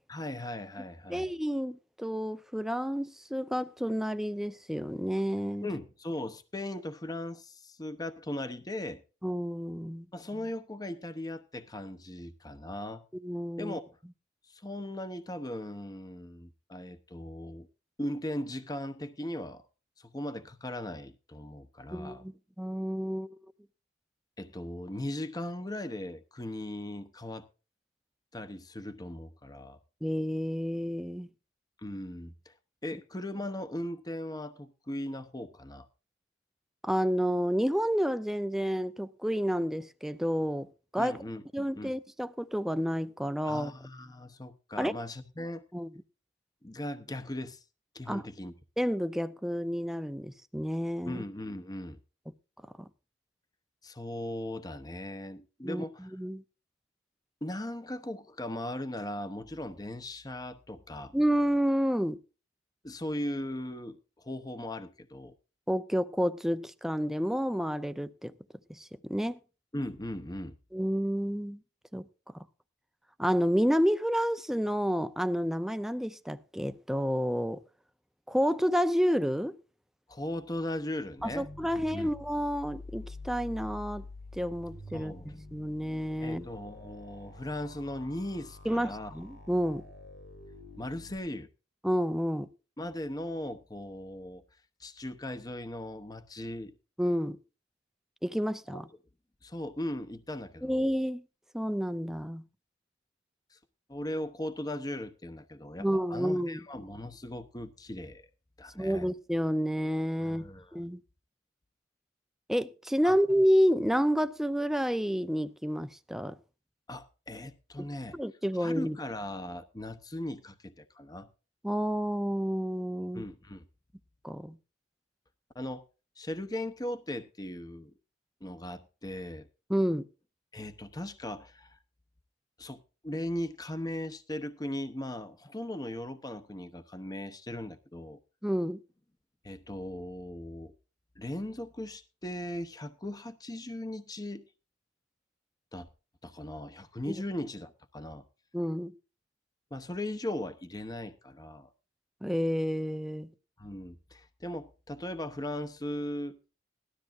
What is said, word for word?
はいはいはいスペはい。インとフランスが隣ですよね。うん、そう、スペインとフランスが隣で、うーん。ま、その横がイタリアって感じかな。うーん。でも、そんなに多分、あ、えっと、運転時間的にはそこまでかからないと思うかうら。ーん、うーん。えっと、にじかんぐらいで国変わったりすると思うから。へえ。うん。え、車の運転は得意な方かな？あの、日本では全然得意なんですけど、外国うんうんで運うんうん。転したことがないからああ、そっか。あれ？ま、車線うん。が逆です、基本あ、的に。全部逆になるんですね。うんうんうん。そっか。そうだね。でうーもん。何カ国か回るなら、もちろん電車とかうーん。そういう方法もあるけど。公共交通機関でも回れるってことですよね。うんうんうん。うーん、そっか。あの、南フランスの、あの、名前何でしたっけ？えっと、コートダジュール？コートダジュールあそね。こら辺うん。も行きたいなって思ってるんそう。ですよえっね。と、フランスのニース行きました？からうん。マルセイユうんうん。までの、こう、地中海沿いの街うん。行きました？そう、うん、行ったんだけどええ、そうなんだ。それをコートダジュールって言うんだけど、やっうぱあの辺んうん。はものすごく綺麗だそうでね。すようね。うん。ん。え、ちなみあに何月ぐらいに行きました？あ、えっとね、一番いい。春から夏にかけてかな。ああ。そうんうん。っか。あの、シェルゲン協定っていうのがあってうん。えっと確かそれに加盟してる国、まあ、ほとんどのヨーロッパの国が加盟してるんだけどうん。えっと、連続してひゃくはちじゅうにちだったかな、ひゃくにじゅうにちだったかな。うん。ま、それ以上は入れないからへえ。うん。でも、例えばフランス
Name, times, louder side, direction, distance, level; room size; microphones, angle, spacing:
voice 1, 0.1-1.3 5.6-9.0 10.1-13.0 13.6-14.0 14.5-17.7 18.0-19.6 20.0-22.2 24.4-27.5 28.3-29.8 31.8-32.5 32.8-35.9 41.0-41.9 43.4-45.6 46.6-47.6 47.9-48.5 51.1-52.0 53.8-56.1 57.4-61.1 62.8-65.3 69.7-70.5 80.1-82.1 84.9-85.3 86.2-89.1 90.8-91.5 92.8-94.4 94.8-96.7 98.7-98.8 99.4-100.9 103.5-103.6 103.9-108.3 108.6-109.1 110.2-110.8 113.0-113.2 116.9-118.2 118.6-121.3 123.1-123.6 125.5-125.8 126.2-127.9 128.4-129.5 130.5-131.8 132.6-138.2 139.4-140.7 141.2-144.4 145.7-145.9 146.2-148.2 149.7-151.7 153.6-156.4, left 1 dB, 20° left, 0.9 m, -38 dB
voice 2, 1.1-5.7 9.2-10.1 13.2-13.8 21.9-23.3 30.0-31.3 36.8-41.2 41.5-43.7 44.8-44.9 45.7-45.9 48.1-48.2 48.8-51.2 52.8-52.9 55.6-56.4 61.1-62.2 65.7-68.3 68.7-69.4 70.7-71.6 71.9-72.1 72.3-72.5 73.2-77.6 78.3-79.6 81.2-84.0 84.3-85.1 85.5-86.5 88.6-89.8 91.8-92.5 97.0-97.4 98.2-98.8 100.6-101.2 101.5-102.4 105.8-106.6 108.8-110.4 110.7-111.0 112.5-116.4 117.8-119.0 121.6-123.2 124.2-124.6 129.7-130.1 138.4-138.8 147.1-147.2 148.5-148.9 152.2-153.3, equal, ahead, 0.6 m, -30 dB
sound 1, 81.2-91.2, left 2 dB, 75° left, 7.3 m, -47 dB
18.5 x 13.0 x 2.6 m
head